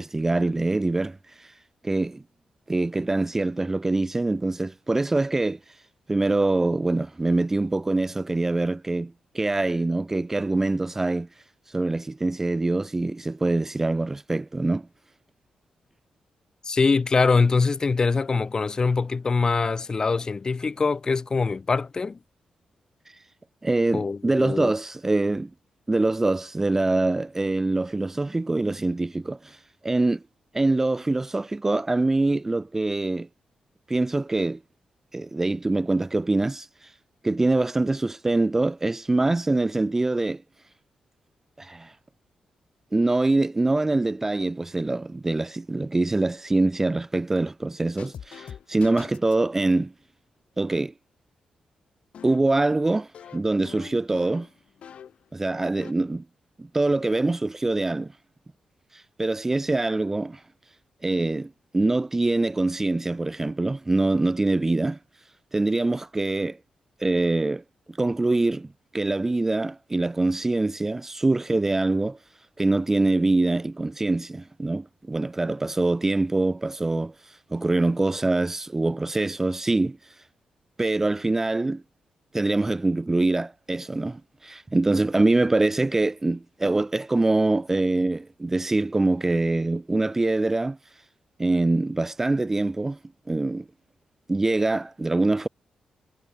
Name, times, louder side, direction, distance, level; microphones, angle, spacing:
voice 1, 0.0-1.5 1.8-2.2 2.7-5.6 6.1-11.3 11.7-14.9 23.6-25.5 25.9-29.6 29.8-30.2 30.5-33.3 33.9-34.6 35.1-36.7 37.2-40.4 41.6-41.9 42.9-49.9 50.6-50.9 52.2-54.5 55.3-56.2 56.6-58.1 58.9-60.4 61.0-65.0 65.5-66.6 67.0-67.6 68.0-72.2 72.6-77.1 77.5-80.0 80.8-81.8 82.3-90.8 91.4-93.0 93.3-93.6 94.3-95.5, right 2 dB, 20° right, 0.4 m, -24 dB
voice 2, 16.7-22.2 23.9-24.7, left 4 dB, 35° left, 0.7 m, -23 dB
sound 1, 48.0-49.5 52.1-55.3 55.6-55.9, left 8 dB, 70° left, 6.7 m, -45 dB
cardioid pair, 95°, 2 cm